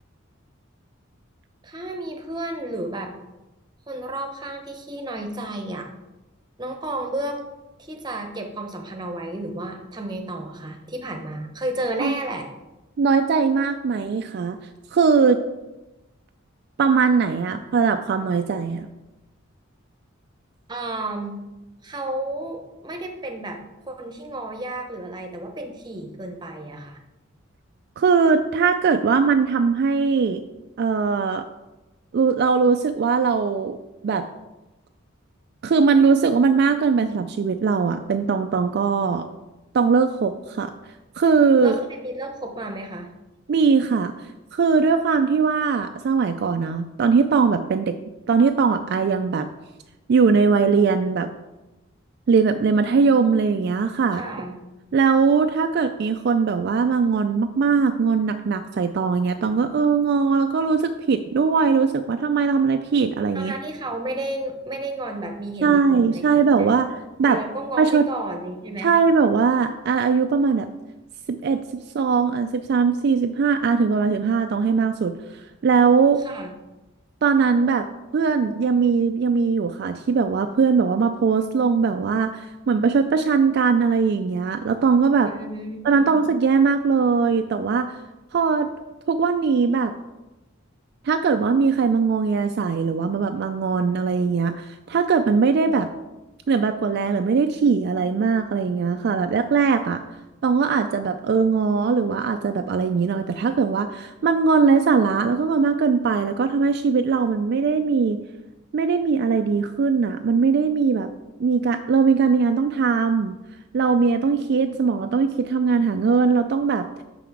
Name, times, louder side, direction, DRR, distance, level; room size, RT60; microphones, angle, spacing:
voice 1, 1.6-3.1 3.9-5.9 6.6-7.4 7.8-12.5 20.7-21.4 21.8-23.6 23.9-27.0 41.6-43.1 54.1-54.6 63.3-66.2 66.5-66.7 67.3-68.9 76.2-76.5 85.2-86.1, right 1 dB, 20° right, 4 dB, 0.8 m, -32 dB
voice 2, 13.0-14.6 14.9-15.4 16.8-18.9 28.0-30.4 30.8-31.5 32.1-33.8 34.0-34.3 35.6-39.3 39.7-40.7 41.2-41.8 43.5-48.0 48.3-49.5 50.1-51.3 52.3-54.2 54.9-63.5 65.6-67.4 67.8-68.0 68.8-70.7 71.3-76.2 77.2-77.9 78.1-85.3 85.8-88.0 88.3-88.7 89.1-89.9 91.0-95.9 96.5-100.0 100.4-108.2 108.7-111.1 111.4-113.3 113.7-116.9, right 5 dB, 50° right, 7 dB, 0.3 m, -20 dB
6.0 x 5.8 x 4.7 m, 1.0 s
head